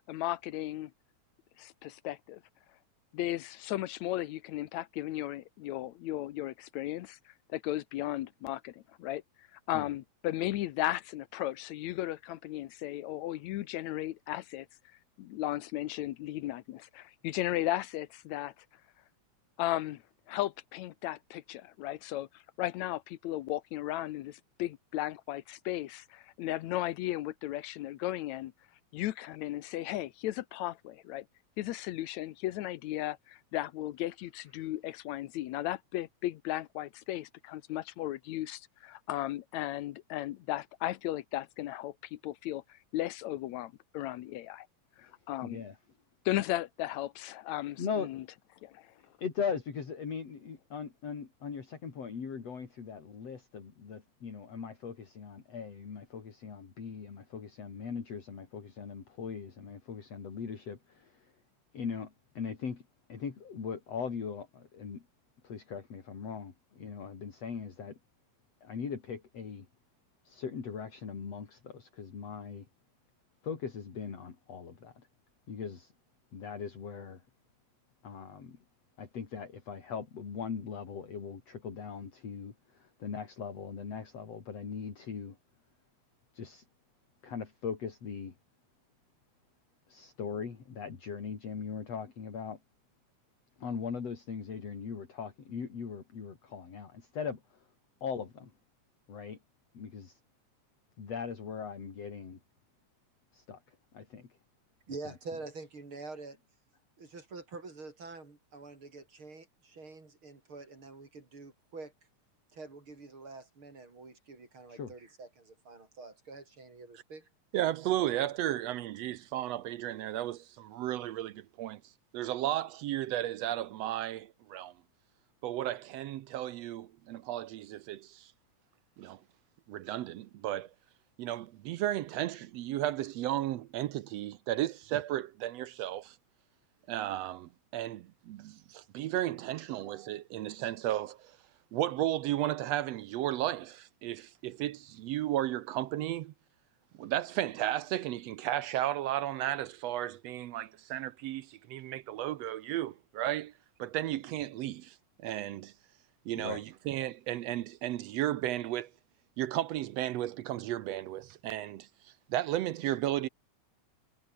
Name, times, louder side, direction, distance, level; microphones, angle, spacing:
voice 1, 0.1-0.9 1.6-2.4 3.1-9.2 9.7-14.7 15.2-18.5 19.6-20.0 20.3-28.5 28.9-31.3 31.6-44.7 45.0-45.6 46.3-48.2 48.6-48.9, left 15 dB, 75° left, 2.1 m, -35 dB
voice 2, 45.4-45.8 47.8-48.1 49.0-61.3 61.7-62.8 63.1-65.0 65.4-68.0 68.6-69.7 70.3-72.7 73.4-75.1 75.5-75.9 76.3-77.2 78.0-78.6 79.0-85.4 86.3-86.6 87.2-88.3 89.9-92.6 93.6-97.7 98.0-98.5 99.1-99.4 99.7-100.2 101.0-102.4 103.3-104.3 105.0-105.1 114.7-114.9 156.3-156.6, left 6 dB, 55° left, 4.3 m, -40 dB
voice 3, 104.9-106.4 107.0-111.9 112.5-117.3, right 3 dB, 40° right, 5.2 m, -46 dB
voice 4, 117.5-121.8 122.1-124.7 125.4-128.3 129.0-129.2 129.7-130.7 131.2-136.2 136.9-141.4 141.7-146.3 147.0-153.5 153.8-155.7 156.2-158.9 159.4-163.3, right 13 dB, 70° right, 1.7 m, -34 dB
omnidirectional pair, 3.4 m